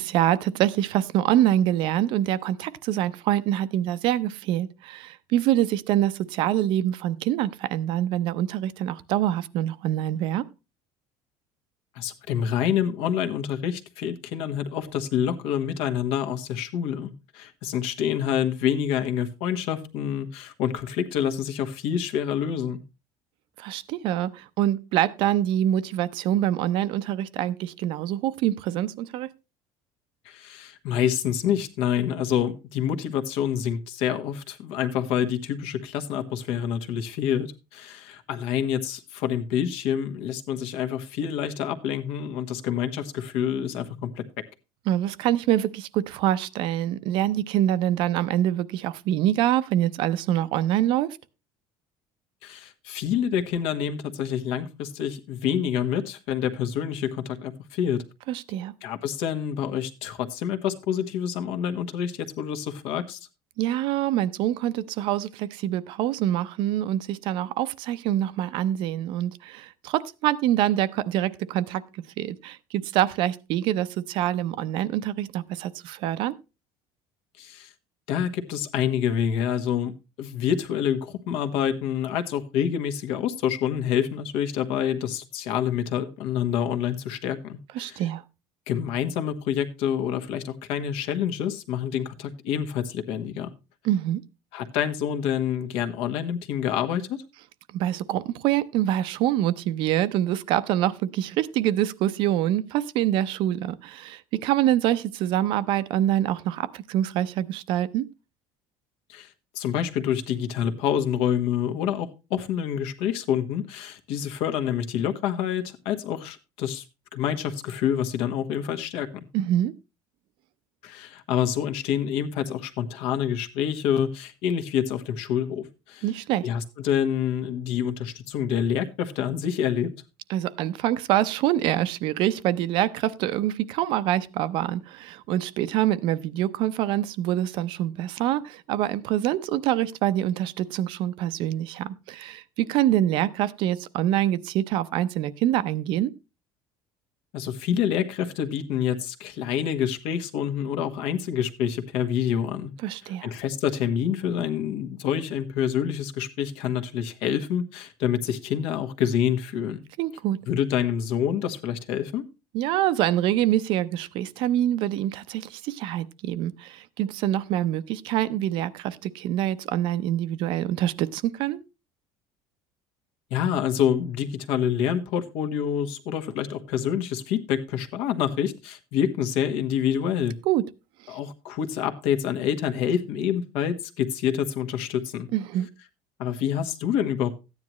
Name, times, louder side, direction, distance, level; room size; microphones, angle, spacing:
voice 1, 0.0-10.4 23.6-29.3 44.9-51.2 58.3-58.7 63.6-71.8 72.2-76.4 87.7-88.2 93.8-94.2 97.7-108.1 119.3-119.7 126.0-126.5 130.3-146.1 152.8-153.3 160.0-160.4 162.5-171.6 180.5-180.6 185.3-185.7, right 12 dB, 55° right, 0.6 m, -25 dB
voice 2, 11.9-22.8 30.2-44.2 52.4-58.0 58.8-63.2 77.4-77.7 78.1-79.9 80.2-88.0 88.7-93.5 94.5-97.2 109.1-109.3 109.5-116.8 117.1-119.1 120.8-126.0 126.4-129.9 147.3-152.7 153.2-159.8 160.5-162.2 173.3-180.3 181.1-185.3 186.2-187.3, left 9 dB, 65° left, 1.3 m, -27 dB
14.0 x 9.7 x 3.0 m
cardioid pair, 175°, 10 cm